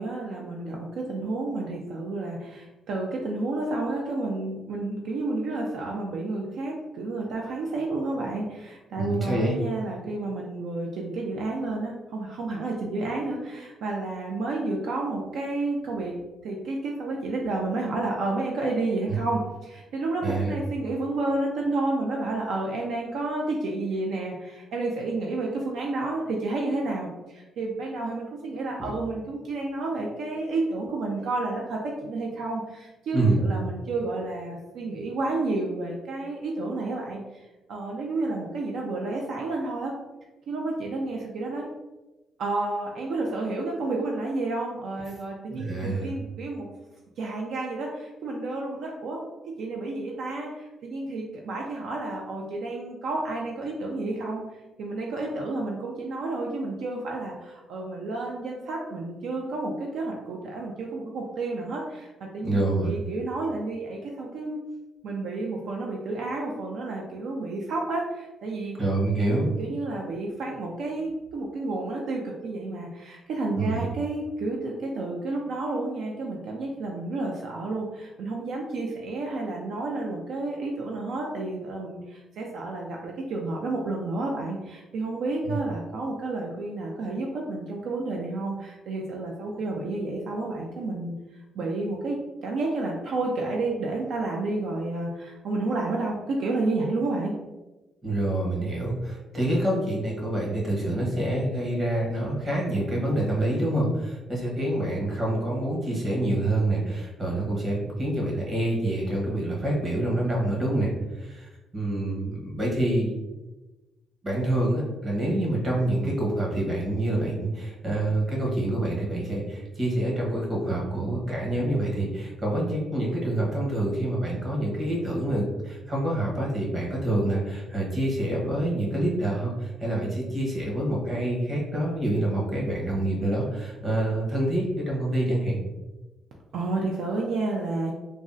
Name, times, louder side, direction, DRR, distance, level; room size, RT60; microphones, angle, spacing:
voice 1, 0.0-16.1 16.4-37.2 37.7-39.9 40.5-41.7 42.4-46.7 47.2-49.3 49.6-54.4 54.8-64.6 65.0-68.8 69.6-91.1 91.6-97.3 136.5-138.0, right 2 dB, 75° right, -1 dB, 0.4 m, -30 dB
voice 2, 9.0-9.6 19.0-19.2 20.2-20.6 28.8-28.9 33.1-33.5 45.5-46.2 62.4-62.9 68.8-69.5 73.6-73.9 85.4-85.6 98.0-113.1 114.2-135.6, right 1 dB, 35° right, -3 dB, 1.0 m, -27 dB
3.4 x 2.0 x 2.5 m, 1.1 s
cardioid pair, 90°, 0 cm